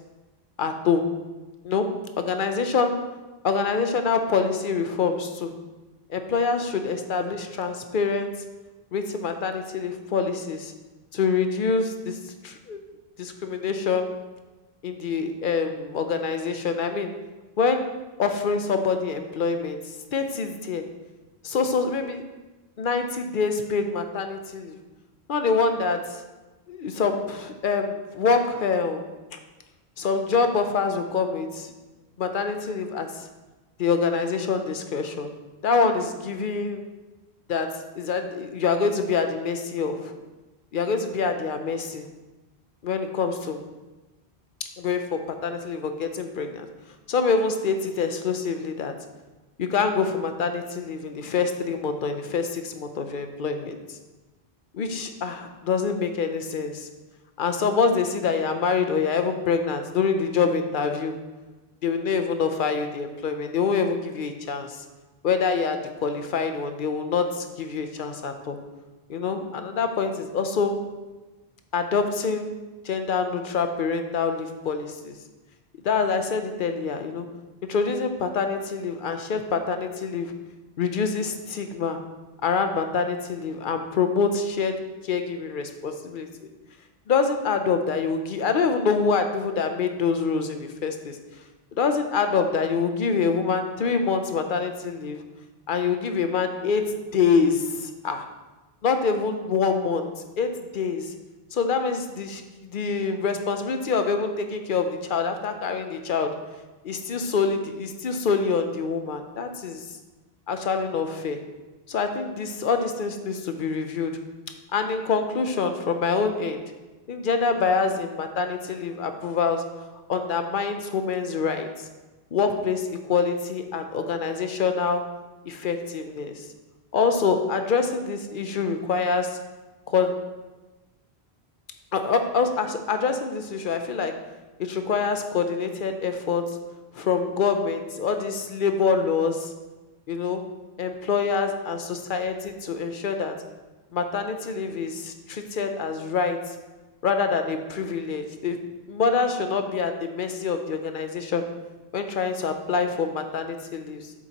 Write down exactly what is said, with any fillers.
at home. No organization organizational policy reforms too. Employers should establish transparent written maternity leave policies to reduce this discrimination in the um, organization. I mean, when offering somebody employment, state it there. So, so maybe ninety days paid maternity leave. Not the one that some um, work, um, some job offers will come with maternity leave at the organization discretion. That one is giving that is that you are going to be at the mercy of, you are going to be at their mercy when it comes to going for paternity leave or getting pregnant. Some even state it exclusively that you can't go for maternity leave in the first three months or in the first six months of your employment, which ah, doesn't make any sense. And so once they see that you are married or you are even pregnant during the job interview, they will not even offer you the employment. They won't even give you a chance. Whether you are the qualified one, they will not give you a chance at all. You know, another point is also adopting gender neutral parental leave policies. That, as I said it earlier, you know, introducing paternity leave and shared paternity leave reduces stigma around maternity leave and promotes shared caregiving responsibility. It doesn't add up that you will give, I don't even know who are people that made those rules in the first place. It doesn't add up that you will give a woman three months maternity leave and you will give a man eight days. Ah, not even one month, eight days. So that means the, the responsibility of even taking care of the child after carrying the child is still solely is still solely on the woman. That is actually not fair. So I think this all these things needs to be reviewed. And in conclusion, from my own end, I think gender bias in maternity leave approvals undermines women's rights, workplace equality, and organizational effectiveness. Also, addressing this issue requires con- uh, uh, addressing this issue, I feel like it requires coordinated efforts from government, all these labor laws, you know, employers and society to ensure that maternity leave is treated as right rather than a privilege. The mothers should not be at the mercy of the organization when trying to apply for maternity leaves.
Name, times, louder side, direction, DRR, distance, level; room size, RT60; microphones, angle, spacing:
voice 1, 0.6-1.0 1.6-1.9 2.2-3.0 3.4-5.5 6.1-8.3 8.9-10.7 11.1-12.2 12.4-12.8 13.2-14.1 14.8-17.1 17.6-17.8 18.2-19.8 20.1-20.8 21.4-22.2 22.8-24.8 25.3-26.2 26.7-29.4 30.0-31.7 32.2-33.3 33.8-35.3 35.6-36.8 37.5-37.7 38.0-40.1 40.7-42.0 42.8-43.6 44.8-45.0 45.4-46.7 47.1-48.9 49.6-54.0 54.7-56.9 57.4-61.1 61.8-64.8 65.2-68.6 69.1-70.8 71.7-72.5 72.8-75.1 75.8-77.2 77.7-80.3 80.8-82.0 82.4-84.8 85.0-86.3 87.1-91.2 91.7-95.2 95.7-98.3 98.8-100.1 100.4-101.1 101.5-106.3 106.8-109.8 110.5-111.4 111.9-114.1 114.7-116.6 117.1-119.6 120.1-121.7 122.3-125.0 125.5-126.4 126.9-129.4 129.9-130.1 131.9-134.1 134.6-136.4 136.9-139.5 140.1-140.4 140.8-143.3 143.9-146.6 147.0-148.6 148.9-151.4 151.9-154.1, left 5 dB, 55° left, 7 dB, 0.8 m, -25 dB
8.4 x 7.0 x 3.0 m, 1.2 s
omnidirectional pair, 1.1 m